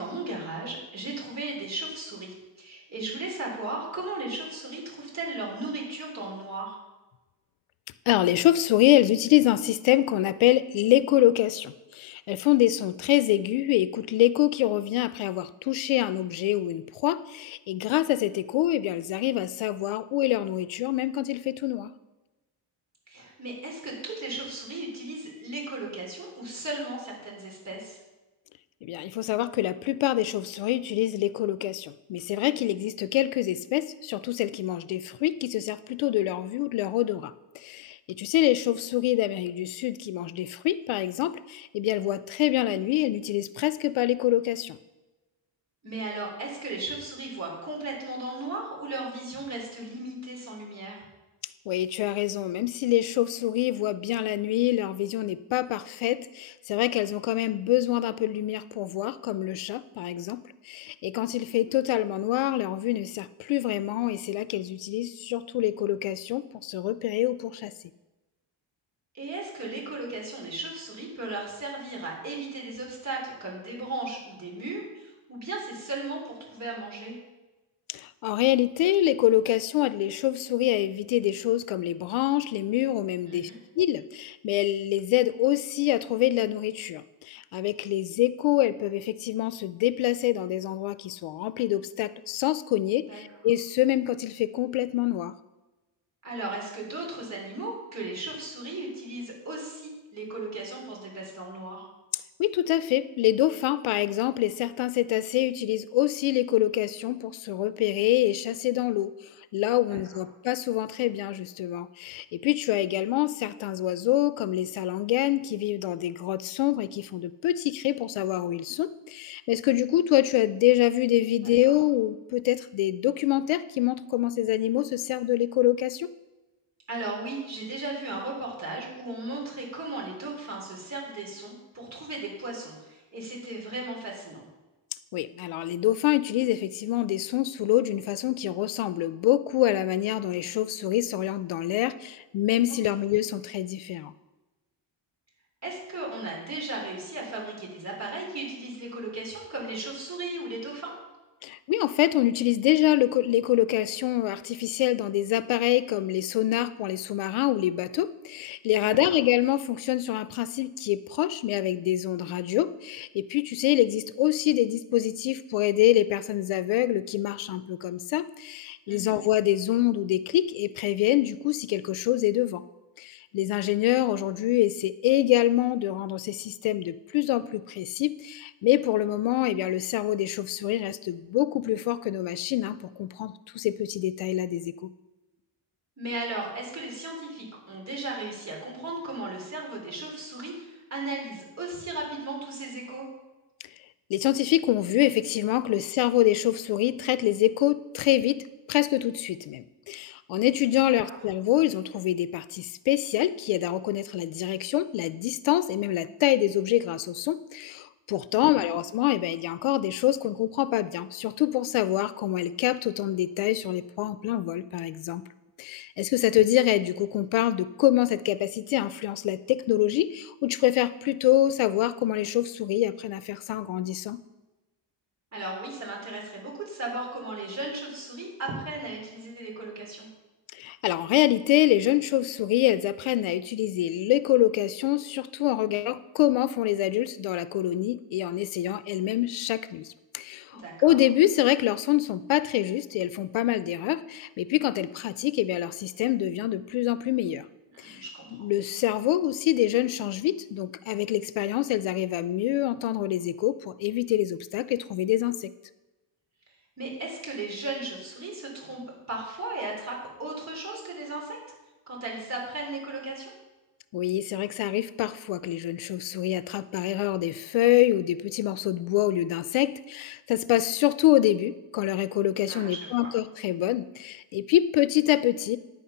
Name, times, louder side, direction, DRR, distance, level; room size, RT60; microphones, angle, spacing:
voice 1, 0.0-6.8 23.1-28.0 45.8-51.1 69.1-77.2 83.3-83.6 93.1-93.2 96.2-101.9 109.8-110.0 121.4-121.8 126.9-134.4 145.6-150.9 158.9-159.2 168.9-169.2 186.0-193.1 200.9-201.2 208.3-208.7 225.3-230.1 240.5-241.0 247.7-248.5 256.8-261.4 261.9-263.3 272.4-273.1, right 2 dB, 35° right, -2 dB, 3.7 m, -36 dB
voice 2, 8.1-21.9 28.8-44.8 51.7-67.7 77.9-83.5 83.8-95.3 102.4-109.1 109.5-126.1 135.1-144.1 151.4-172.6 173.0-184.7 194.1-215.2 215.6-224.2 230.5-239.9 240.1-247.5 247.8-248.0 248.3-255.5 263.9-275.6, left 15 dB, 90° left, 16 dB, 0.6 m, -25 dB
9.8 x 8.4 x 5.6 m, 1.1 s
wide cardioid pair, 140°, 47 cm